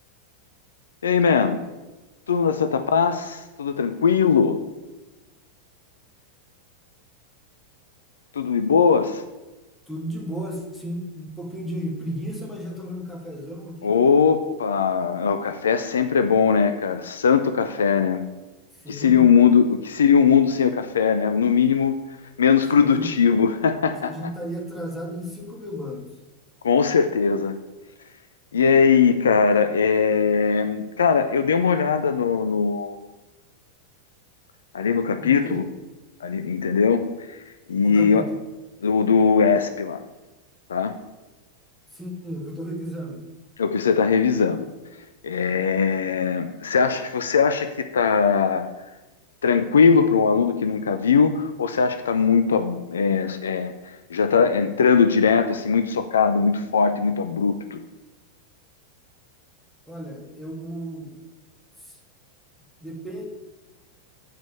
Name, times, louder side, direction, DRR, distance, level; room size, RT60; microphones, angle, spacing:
voice 1, 1.0-1.6 2.3-4.6 8.3-9.2 13.8-18.2 18.9-21.9 22.4-24.1 26.6-27.5 28.5-33.0 34.7-35.7 36.2-37.4 37.7-38.2 38.8-40.0 40.7-40.9 43.6-44.7 45.2-48.7 49.4-53.7 54.1-57.8, left 6 dB, 65° left, 9 dB, 0.5 m, -20 dB
voice 2, 9.9-14.0 18.8-19.3 22.8-23.1 24.1-26.1 35.2-35.6 37.8-38.4 41.9-43.2 59.9-61.1 61.8-62.0 62.8-63.3, equal, ahead, -3 dB, 2.2 m, -34 dB
7.5 x 5.0 x 7.1 m, 1.1 s
figure-of-eight pair, 90°, 0 cm